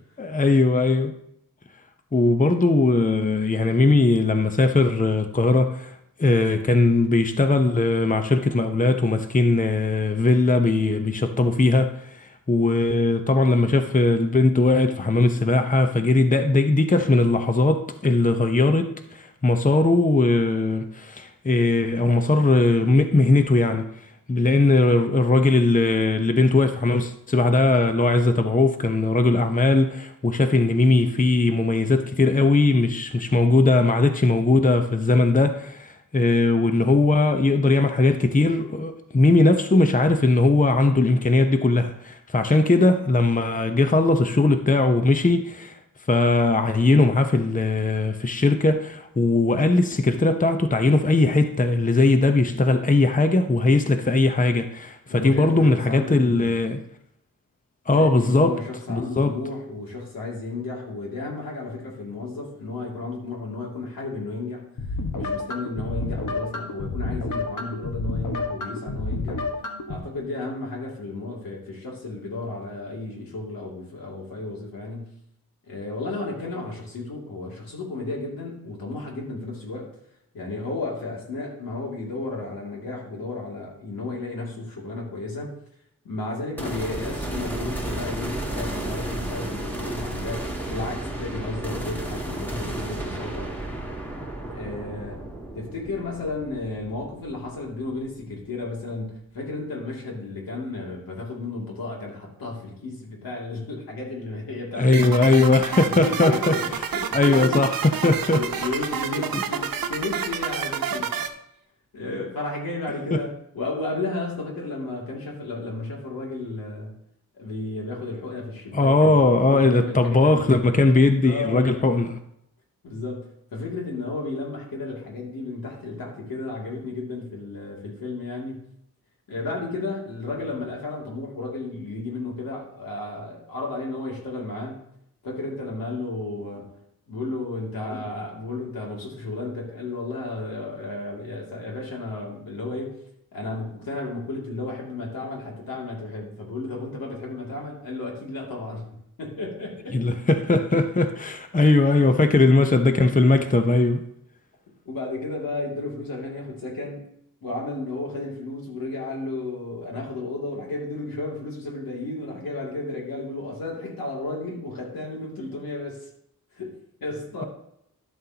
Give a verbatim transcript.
ايوه ايوه. وبرضو آه، يعني ميمي لما سافر آه، القاهرة، آه، كان بيشتغل آه، مع شركة مقاولات وماسكين آه، فيلا بي- بيشطبوا فيها. وطبعا لما شاف البنت وقعت في حمام السباحة فجري، ده ده- دي كانت من اللحظات اللي غيرت مساره، آه، آه، أو مسار آه، م- مهنته يعني. لأن الراجل اللي اللي بنته وقعت في حمام السباحة ده اللي هو عزت أبو عوف، كان رجل أعمال، وشاف إن ميمي فيه مميزات كتير قوي مش مش موجودة، ما عادتش موجودة في الزمن ده. آه، وإن هو يقدر يعمل حاجات كتير. ميمي نفسه مش عارف إن هو عنده الإمكانيات دي كلها. فعشان كده لما جه خلص الشغل بتاعه ومشي، فعينه معاه في ال- في الشركة. وقال للسكرتيرة بتاعته تعينه في أي حتة، اللي زي ده بيشتغل أي حاجة وهيسلك في أي حاجة. فدي برضو من وهيفرق في الحاجات عقليته. اللي اه يعني برضه هو بالظبط شخص عنده بالظبط. طموح وشخص عايز ينجح، ودي اهم حاجه على فكره في الموظف، ان هو يكون عنده طموح وان هو يكون حابب انه ينجح. مش مستني ان هو ينجح وخلاص، لا هو يكون عايز ينجح وعنده الاراده ان هو ينجح وبيسعى ان هو ينجح. اعتقد دي اهم حاجه في المو... في في الشخص اللي بيدور على اي شغل او في او في اي وظيفه يعني. آه، والله لو هنتكلم على شخصيته، هو شخصيته كوميدية جدا وطموحة جدا في نفس الوقت. يعني هو في أثناء ما هو بيدور على النجاح وبيدور على إن هو يلاقي نفسه في شغلانة كويسة، مع ذلك ما بييأسش وما بيقولش لا الدنيا هتخلص أو لا مفيش حاجة بتيجي مع الحال. بالعكس تلاقي بيهزر وبيضحك وبيعمل كل حاجة ببساطة. آه، تفتكر مثلا آه، المواقف اللي حصلت بينه وبين السكرتيرة مثلا؟ فاكر انت المشهد اللي كان آه، بتاخد منه البطاقة، كان حطها في الكيس بتاع الحاجات اللي هي بتاعت ايوه الشغل، ايوه. ايوه صح. وبيقول له تبص تبص ايه يا حبيبتي؟ آه، فراح جاي بعد كده و- وقبلها يا اسطى، فاكر لما كان شاف لما شاف الراجل آه، بي- بياخد الحقنه في الشباك كده، اه اه، فكان فاكر كان الطباخ لما كان بيدي الراجل اه حقنة. بالظبط. ففكره ان هو بيلمح كده للحاجات دي من تحت لتحت كده عجبتني جدا في ال- في الفيلم يعني. آه، بعد كده الراجل لما لقى فعلا طموح وراجل يجي منه كده، آه، عرض عليه ان هو يشتغل معاه. فاكر انت لما قال له آه، بيقول له انت بيقول له انت مبسوط في شغلانتك؟ قال له والله يا يا يا باشا انا اللي هو ايه، انا مقتنع بمقوله اللي هو حب ما تعمل حتى تعمل ما تحب. فبيقول له طب وانت بقى بتحب ما تعمل؟ قال له اكيد لا طبعا. ال- ايوه ايوه، فاكر المشهد ده كان في المكتب، ايوه. وبعد كده بقى اداله فلوس عشان ياخد سكن، وعمل ان هو خد الفلوس ورجع قال له انا هاخد الاوضه، وراح جاي مديله شويه من الفلوس وساب الباقيين، وراح جاي بعد كده بيرجع له بيقول له اصل انا ضحكت على الراجل وخدتها منه ب تلتمية بس. يا اسطى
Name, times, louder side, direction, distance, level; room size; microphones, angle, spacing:
voice 1, 0.2-1.2 2.1-23.9 24.3-45.7 46.1-56.8 57.9-58.6 58.9-59.3 104.8-106.6 107.1-108.4 109.3-109.4 113.1-113.2 118.7-122.2 149.9-154.0, left 2 dB, 25° left, 0.9 m, -19 dB
voice 2, 55.1-56.5 57.9-64.7 65.1-69.5 69.9-75.1 75.7-79.9 80.3-85.5 86.0-93.5 94.5-95.2 95.5-105.5 106.0-111.2 111.9-117.0 117.3-119.2 119.5-120.6 121.2-121.8 122.8-128.7 129.3-134.8 135.2-136.7 137.1-143.0 143.3-148.9 149.2-150.2 152.0-152.2 154.8-157.0 157.4-166.1 166.5-167.4, left 3 dB, 90° left, 2.7 m, -33 dB
sound 1, 64.8-70.0, left 3 dB, 65° left, 1.5 m, -30 dB
sound 2, 86.6-97.9, right 1 dB, 5° left, 3.3 m, -33 dB
sound 3, 104.9-111.3, right 7 dB, 90° right, 0.9 m, -29 dB
12.0 x 7.7 x 2.9 m
cardioid pair, 50°, 34 cm